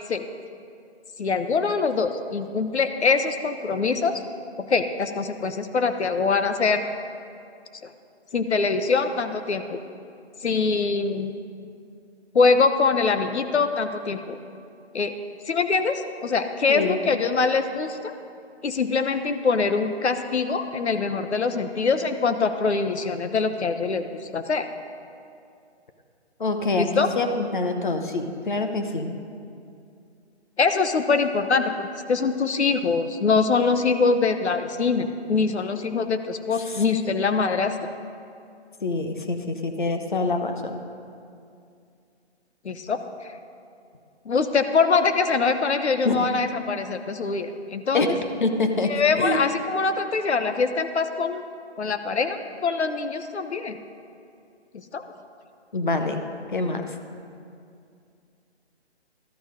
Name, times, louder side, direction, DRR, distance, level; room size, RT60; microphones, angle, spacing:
voice 1, 1.2-4.2 4.6-6.8 7.8-7.9 8.3-9.8 10.4-11.3 12.3-14.4 14.9-15.2 15.5-18.1 18.6-24.1 24.3-24.7 26.8-27.1 30.6-37.9 42.6-43.3 44.3-48.2 48.9-51.4 51.8-53.8 54.9-55.0, left 4 dB, 75° left, 8 dB, 0.9 m, -23 dB
voice 2, 26.4-29.1 36.7-36.8 38.8-40.8 46.0-46.3 47.9-48.1 48.4-48.9 49.2-49.5 55.7-56.2 56.5-57.0, left 3 dB, 45° left, 6 dB, 0.9 m, -25 dB
12.5 x 8.9 x 5.1 m, 2.4 s
hypercardioid pair, 175°, 34 cm